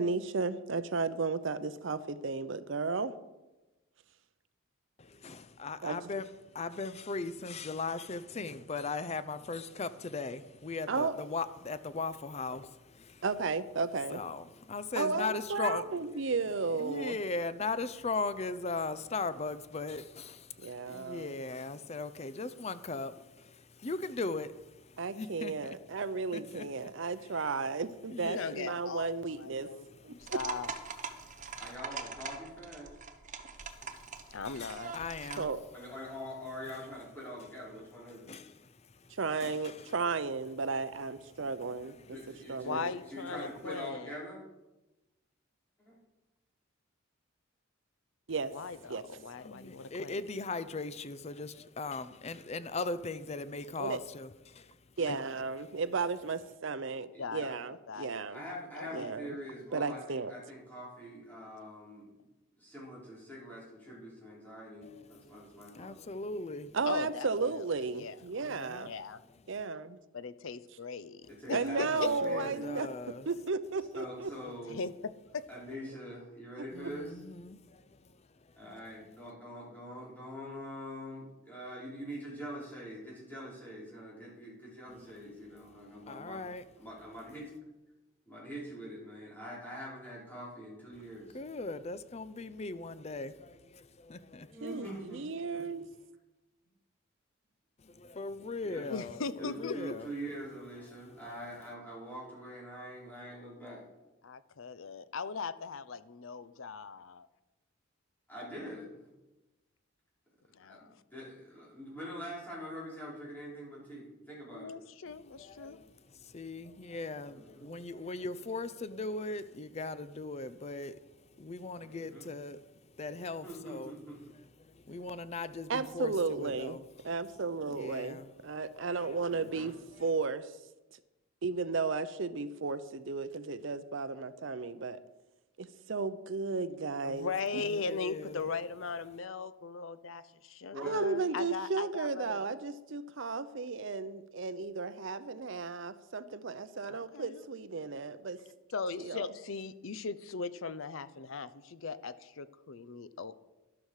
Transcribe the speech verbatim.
Nisha, I tried going without this coffee thing, but girl, I, I've been I've been free since July fifteenth, but I had my first cup today. We at the, oh. the at the Waffle House. Okay, okay. So I'll say it's oh, not I'm as strong. Of you. Yeah, not as strong as uh, Starbucks, but yeah, yeah. I said okay, just one cup. You can do it. I can. I really can. I tried. That's my all. one weakness. Stop. I got all the coffee fast. I'm not. I am. So, are, are, are y'all trying to put all together? Which one is it? Trying, trying, but I, I'm struggling. It's a struggle. Why are you trying, trying to put it all together? Yes. Why though? Yes. Why, why you want to it, it dehydrates you, so just um and, and other things that it may cause too. Yeah, it bothers my stomach. Yeah, yeah, yeah. I have, I have yeah. a theory as well. But I, I think I think coffee, um, similar to cigarettes, contributes to anxiety. That's why. That's why absolutely. Oh, oh absolutely. Yeah. yeah, yeah, yeah. But it tastes great. It tastes I know. I know. so, so, Anisha, you ready for this? Mm-hmm. All right, go, go, go, go. Um, uh, you, you need your jelly shades. Get your jelly shades. Uh, get, get, get jelly shades. You know. I'm, I'm, All right. I'm, I'm, I'm about to hit you. I'm about to hit you with it, man. I, I haven't had coffee in two years. Good. That's gonna be me one day. Two years. For real. For real. Two years, Alicia. I, I I walked away and I ain't I ain't looked back. I couldn't. I would have to have like no job. I did. No. When the last time I heard you say I was drinking anything but tea? Think about it. That's true. That's true. See, yeah. When you when you're forced to do it, you got to do it. But we want to get to that health, so we want to not just be Absolutely. forced to it. Absolutely. Absolutely. Yeah. I I don't want to be forced, even though I should be forced to do it because it does bother my tummy, but. It's so good, guys. Right, yeah. And then you put the right amount of milk, a little dash of sugar. I don't even do I got, sugar I though. I just do coffee and and either half and half, something like so. I don't put sweet in it, but so, so see, you should switch from the half and half. You should get extra creamy oat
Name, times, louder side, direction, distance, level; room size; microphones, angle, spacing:
voice 1, 0.0-3.1 5.8-6.0 10.9-11.1 13.2-14.2 15.0-17.2 20.6-21.3 25.0-29.7 30.0-30.4 35.4-35.6 39.2-41.9 42.5-42.9 48.3-48.5 48.9-49.0 53.8-54.0 55.0-58.4 58.9-59.3 59.7-60.3 66.7-68.9 69.5-70.0 71.5-72.9 73.3-74.3 76.8-76.9 94.6-95.9 125.7-126.8 127.0-129.7 130.0-130.5 131.4-135.0 135.6-137.6 140.8-148.4 149.0-149.3, right 4 dB, 65° right, 0.7 m, -34 dB
voice 2, 5.0-6.3 6.5-13.2 14.1-15.9 16.2-16.3 16.8-26.0 26.3-26.9 27.2-27.4 28.1-28.7 29.9-30.3 31.1-31.6 33.6-35.5 38.1-39.9 41.3-42.1 49.3-54.8 64.8-66.8 68.4-68.9 72.2-73.3 76.7-78.6 85.7-86.6 91.3-94.6 97.9-100.1 100.9-101.0 115.1-123.9 124.6-126.8 127.7-128.3 128.9-129.2 129.9-130.0 137.6-138.4, left 3 dB, 30° left, 0.5 m, -39 dB
voice 3, 28.2-30.7 34.3-35.0 42.6-44.1 48.5-50.2 55.0-55.2 57.2-57.4 57.9-58.1 58.7-59.1 66.9-68.2 68.8-69.2 70.1-72.1 74.4-74.9 75.3-75.4 98.9-99.7 104.2-107.3 110.5-110.9 114.6-115.8 137.0-142.4 146.9-147.4 148.7-153.4, left 4 dB, 70° left, 0.6 m, -39 dB
sound 1, 30.2-35.5, right 5 dB, 35° right, 1.0 m, -43 dB
voice 4, 31.6-33.0 35.7-38.4 42.1-44.4 45.8-45.9 57.1-57.5 58.3-62.1 62.6-65.9 71.3-72.7 73.9-74.8 75.5-77.2 78.6-86.4 86.8-87.5 88.3-91.4 94.5-95.2 95.5-95.6 98.6-98.9 99.4-103.8 108.3-109.1 110.7-114.7 117.2-117.7 121.8-122.3 123.4-124.3 129.3-129.7 140.7-141.0, equal, 10° left, 4.7 m, -44 dB
12.0 x 12.0 x 4.9 m
head